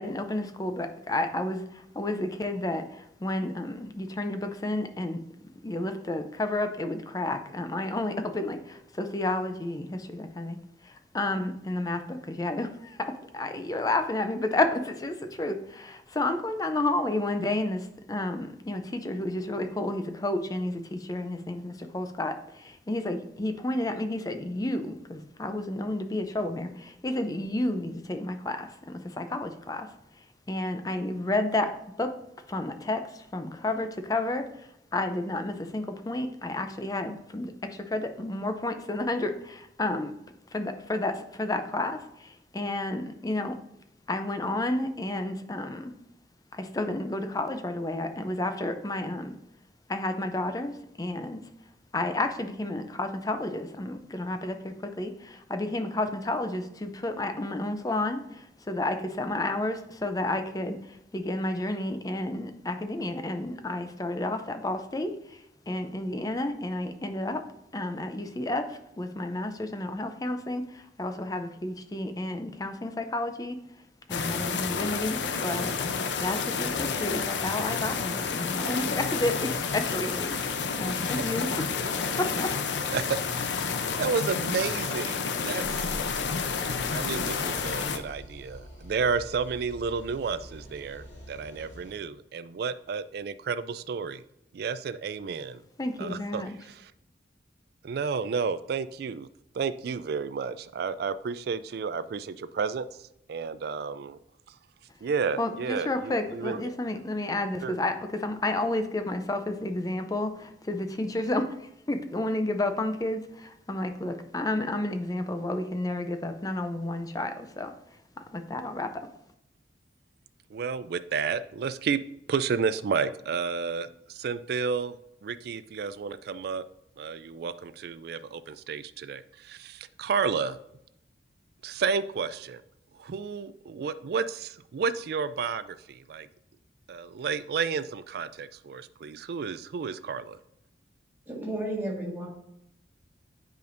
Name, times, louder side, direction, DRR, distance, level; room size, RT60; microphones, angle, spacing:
voice 1, 0.0-5.2 5.6-10.6 10.8-29.9 30.5-31.7 32.0-32.1 32.5-40.1 40.5-43.6 44.1-45.9 46.5-49.4 49.9-51.4 51.9-67.4 67.7-73.6 74.1-75.7 76.2-81.8 82.2-82.5 95.8-96.6 105.4-117.7 118.2-119.1, left 2 dB, 20° left, 7 dB, 0.5 m, -31 dB
sound 1, 74.1-88.0, left 5 dB, 75° left, 0.6 m, -30 dB
voice 2, 82.9-85.9 86.9-94.2 94.5-95.6 96.0-96.9 97.8-99.3 99.5-104.2 104.5-104.6 105.0-106.8 107.6-107.8 120.5-122.0 122.3-125.0 125.2-126.6 127.0-130.6 131.6-132.6 132.9-136.3 136.9-140.4, right 5 dB, 60° right, 15 dB, 0.3 m, -31 dB
sound 2, 85.6-91.9, equal, 45° left, 2.1 m, -45 dB
voice 3, 141.3-142.3, right 1 dB, 10° right, -3 dB, 1.6 m, -32 dB
9.3 x 5.0 x 2.6 m, 0.80 s
head